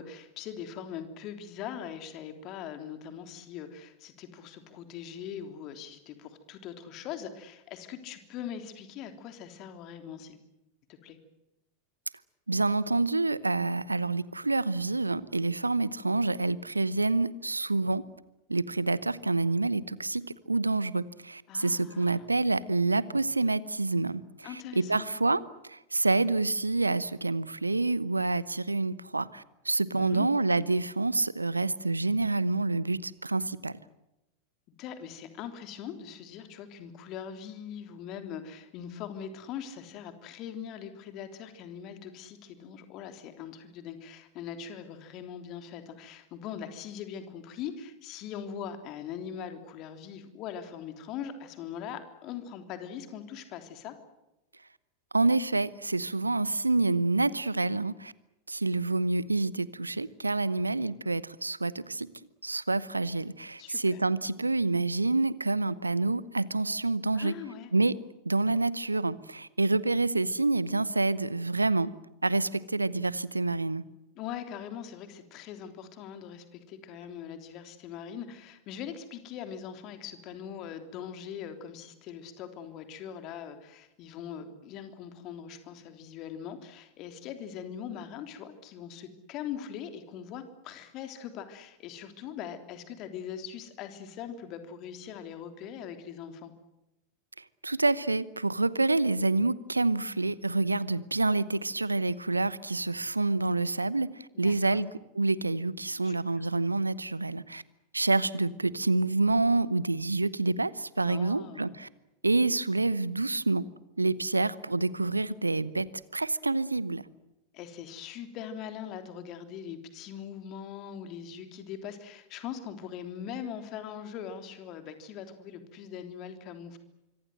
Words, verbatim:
tu sais, des formes un peu bizarres et je savais pas, heu, notamment si, heu, c'était pour se protéger ou, heu, si c'était pour toute autre chose. Est-ce que tu peux m'expliquer à quoi ça sert vraiment, s'il te plaît? Bien entendu, heu, alors les couleurs vives et les formes étranges, elles préviennent souvent les prédateurs qu'un animal est toxique ou dangereux. C'est ce qu'on Ah! appelle l'aposématisme et Intéressant. parfois, ça aide aussi à se camoufler ou à attirer une proie. Mmh. Cependant, la défense reste généralement le but principal. D'a mais c'est impressionnant de se dire, tu vois, qu'une couleur vive ou même, heu, une forme étrange, ça sert à prévenir les prédateurs qu'un animal toxique est dangereux. Oh là, c'est un truc de dingue. La nature est vraiment bien faite, hein. Donc bon, là, si j'ai bien compris, si on voit un animal aux couleurs vives ou à la forme étrange, à ce moment-là, on ne prend pas de risque, on ne le touche pas, c'est ça? En effet, c'est souvent un signe naturel, hein, qu'il vaut mieux éviter de toucher, car l'animal, il peut être soit toxique, soit fragile. C'est Super. un petit peu, imagine, comme un panneau «Attention, Ah danger», ouais. mais dans la nature. Et repérer ces signes, eh bien, ça aide vraiment à respecter la diversité marine. Ouais, carrément, c'est vrai que c'est très important, hein, de respecter quand même, heu, la diversité marine. Mais je vais l'expliquer à mes enfants avec ce panneau, heu, danger, heu, comme si c'était le stop en voiture. Là, heu, ils vont, heu, bien comprendre, je pense, heu, visuellement. Et est-ce qu'il y a des animaux marins, tu vois, qui vont se camoufler et qu'on voit presque pas? Et surtout, bah, est-ce que tu as des astuces assez simples, bah, pour réussir à les repérer avec les enfants? Tout à fait. Pour repérer les animaux camouflés, regarde bien les textures et les couleurs qui se fondent dans le sable, les D'accord, algues ou les cailloux qui sont leur super. environnement naturel. Cherche de petits mouvements ou des yeux qui dépassent, par exemple, Oh! et soulève doucement les pierres pour découvrir des bêtes presque invisibles. Et c'est super malin là de regarder les petits mouvements ou les yeux qui dépassent. Je pense qu'on pourrait même en faire un jeu, hein, sur, heu, bah, qui va trouver le plus d'animal camouflé.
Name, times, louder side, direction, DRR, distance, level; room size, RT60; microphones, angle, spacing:
voice 1, 0.0-10.4 10.9-11.2 21.5-22.2 24.4-25.1 29.9-30.3 34.8-53.9 63.6-64.0 67.1-67.7 74.1-96.5 104.3-104.8 106.0-106.4 111.0-111.7 117.5-126.8, left 8 dB, 40° left, 7 dB, 3.3 m, -41 dB
voice 2, 12.5-18.0 18.5-33.7 55.1-58.1 58.5-62.1 62.4-67.3 67.7-68.0 68.2-71.9 72.2-73.8 97.6-104.9 105.1-107.6 107.9-111.9 112.2-113.7 114.0-117.0, right 3 dB, 80° right, 19 dB, 0.9 m, -27 dB
25.5 x 25.0 x 7.8 m, 0.92 s
figure-of-eight pair, 90°, 0 cm